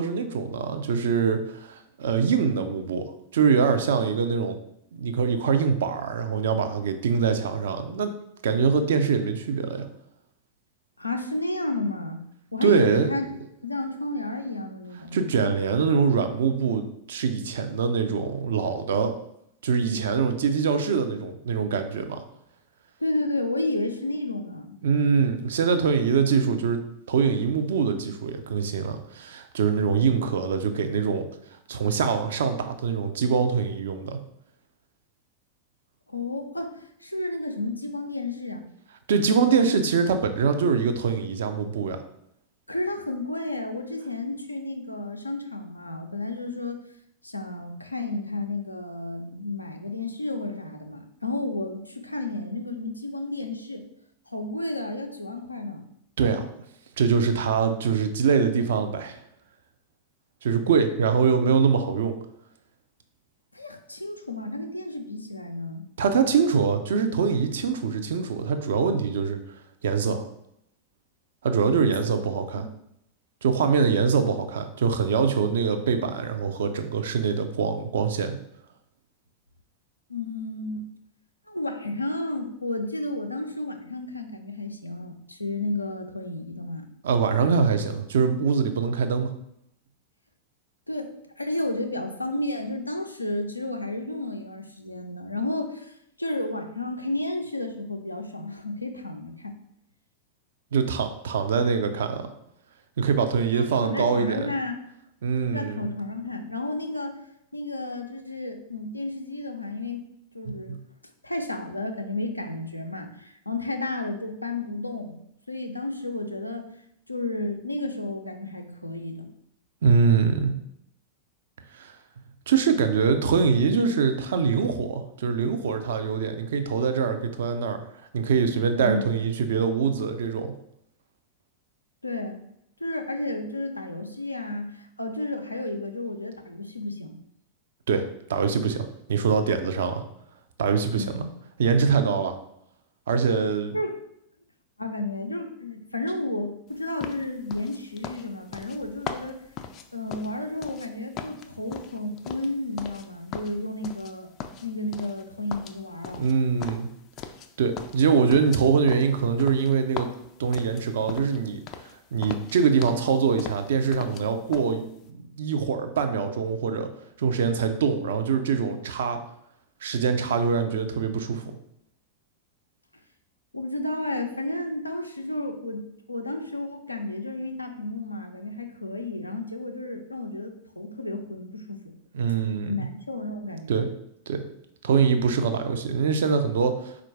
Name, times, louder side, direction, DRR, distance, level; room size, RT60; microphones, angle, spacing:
voice 1, 0.0-4.6 4.9-8.1 8.4-9.9 12.6-13.1 15.1-19.1 19.6-22.2 24.8-26.8 27.1-31.3 31.7-34.2 39.1-42.0 56.2-56.5 57.0-59.2 60.4-62.2 66.0-69.4 69.8-70.2 71.4-72.7 73.4-78.4 87.0-89.3 100.7-102.3 103.0-104.5 105.2-105.8 110.5-110.8 119.8-120.5 121.7-121.9 122.5-127.8 128.1-130.5 137.9-138.0 138.3-140.0 140.6-141.1 141.6-142.4 143.1-143.8 156.2-156.9 157.6-160.1 160.4-166.9 167.2-169.2 169.8-171.6 182.1-182.7 183.7-183.9 184.3-184.4 184.8-187.0, right 6 dB, 60° right, 8 dB, 0.5 m, -24 dB
voice 2, 11.0-12.3 12.5-13.3 13.6-15.2 23.0-24.8 36.1-38.7 42.7-46.8 47.2-53.9 54.3-55.9 63.5-65.9 71.7-72.0 72.5-72.7 80.1-80.8 81.5-86.9 90.9-91.1 91.4-99.5 103.5-104.8 105.5-107.2 107.5-110.0 110.3-110.8 111.2-115.2 115.5-116.7 117.1-119.3 128.7-129.1 132.0-132.4 132.8-137.2 140.9-141.3 143.7-143.9 144.8-149.4 149.9-154.3 154.6-156.3 173.5-181.9 182.7-183.8, left 2 dB, 85° left, 4 dB, 0.5 m, -32 dB
sound 1, 147.0-150.9 151.1-153.1 153.3-154.1 154.4-155.2 155.5-157.5 157.8-161.4 161.7-161.9 162.2-163.1 163.4-164.2 164.5-164.7, left 7 dB, 35° left, 0.4 m, -39 dB
4.4 x 2.5 x 4.6 m, 0.75 s
figure-of-eight pair, 90°, 0 cm